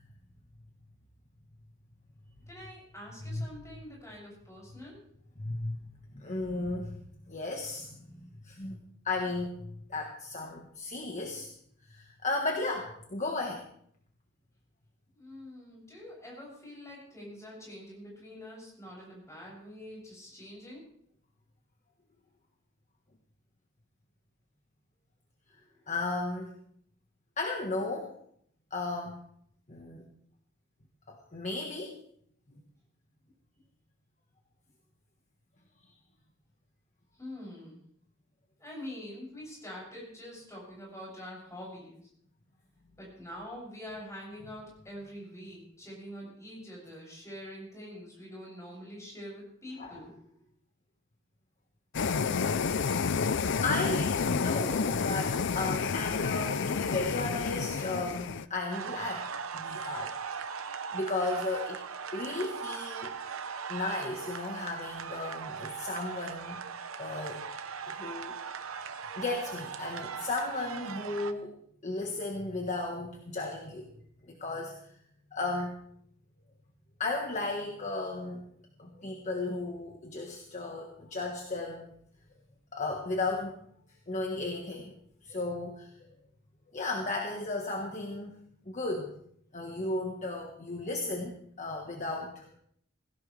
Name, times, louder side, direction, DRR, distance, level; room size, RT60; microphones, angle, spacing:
voice 1, 2.5-5.0 15.1-20.8 25.8-25.9 37.2-37.8 38.6-42.0 43.0-50.4, equal, 15° left, -3 dB, 7.1 m, -45 dB
voice 2, 5.4-5.8 6.1-7.0 7.3-8.1 8.4-8.8 9.0-11.5 11.9-13.6 25.9-26.6 27.4-28.2 28.7-29.2 29.7-30.1 31.1-32.0 49.8-50.0 52.6-52.9 53.6-60.4 60.9-61.8 62.1-63.1 63.7-66.6 67.0-67.4 67.9-68.6 69.2-73.9 74.2-74.9 75.3-75.8 77.0-78.5 78.8-81.9 82.7-83.6 84.1-84.9 85.2-86.1 86.7-88.3 88.6-89.2 89.5-92.5, left 2 dB, 35° left, 1 dB, 1.4 m, -35 dB
sound 1, 51.9-58.5, left 5 dB, 60° left, 0.5 m, -30 dB
sound 2, 58.7-71.3, right 6 dB, 85° right, 0.9 m, -39 dB
18.0 x 16.5 x 3.3 m, 0.66 s
head